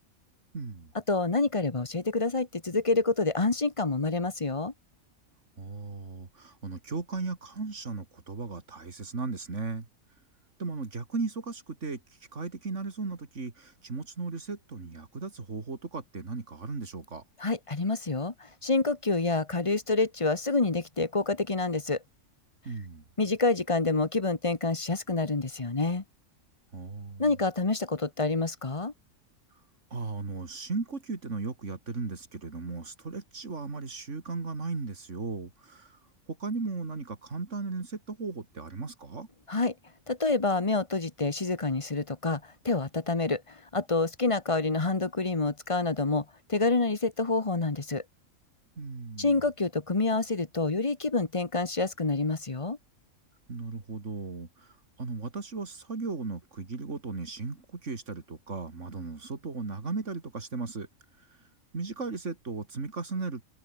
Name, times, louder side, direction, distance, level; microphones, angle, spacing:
voice 1, 0.5-0.9 5.6-9.9 10.6-12.0 12.3-17.2 22.6-23.0 26.7-27.2 29.9-36.0 36.4-39.3 48.8-49.3 53.5-60.9 61.7-63.4, right 4 dB, 55° right, 2.9 m, -36 dB
voice 2, 1.1-4.7 17.4-18.3 18.6-22.0 23.2-26.0 27.2-28.9 39.5-39.7 40.1-48.0 49.2-52.8, left 3 dB, 25° left, 1.2 m, -27 dB
omnidirectional pair, 1.5 m